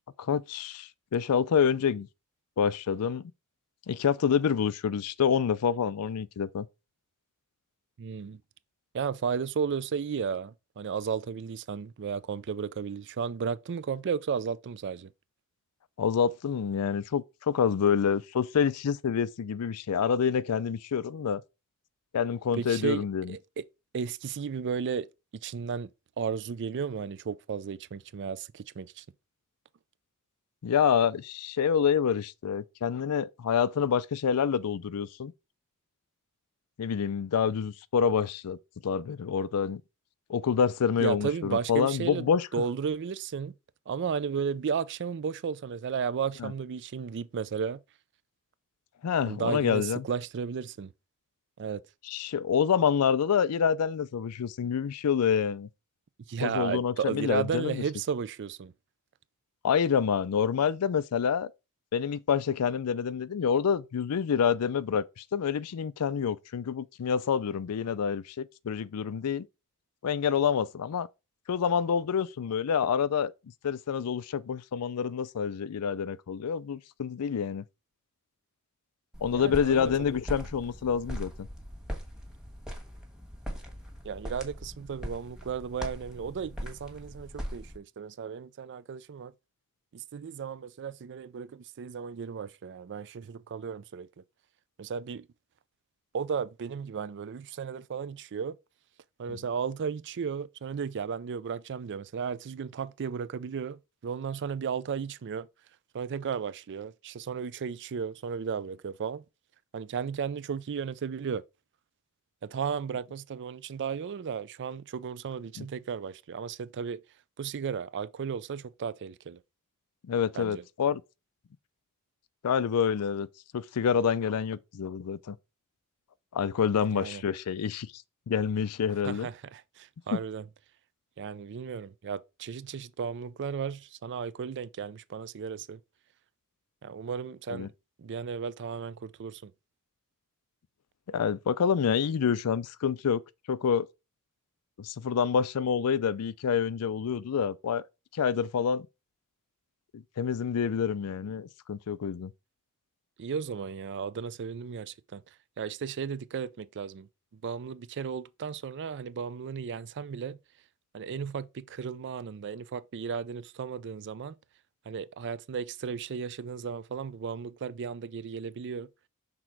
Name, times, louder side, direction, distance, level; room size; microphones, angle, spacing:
voice 1, 0.2-2.1 2.6-3.3 3.9-6.7 16.0-21.4 22.1-23.3 30.6-35.3 36.8-38.6 38.8-39.8 40.3-42.5 46.4-46.5 49.0-50.0 52.0-55.7 56.4-57.8 59.6-61.5 61.9-69.5 70.0-71.1 71.5-73.3 73.6-77.6 79.2-81.5 99.3-99.4 115.6-115.7 120.0-121.0 122.4-123.3 123.5-125.4 126.3-129.3 130.1-130.2 137.5-137.7 141.1-143.2 143.5-143.9 144.8-147.8 148.1-148.8 149.9-152.3, left 7 dB, 90° left, 0.4 m, -27 dB
voice 2, 8.0-8.4 8.9-15.1 22.6-23.6 23.9-25.1 25.4-25.9 26.2-29.0 41.0-43.5 43.9-47.8 49.3-50.9 51.6-51.8 56.3-58.7 79.3-79.9 84.0-89.3 89.9-94.1 94.8-95.2 96.1-98.6 99.2-105.5 105.9-109.2 109.7-111.4 112.4-117.0 117.4-119.4 120.4-120.6 126.9-127.2 129.1-130.4 131.2-135.8 136.8-137.7 138.0-139.5 153.2-155.2 155.6-157.1 157.4-160.4 160.9-164.4 164.9-168.9, right 6 dB, 55° right, 0.4 m, -34 dB
sound 1, 79.1-87.8, equal, 5° right, 1.4 m, -40 dB
6.1 x 3.7 x 4.6 m
head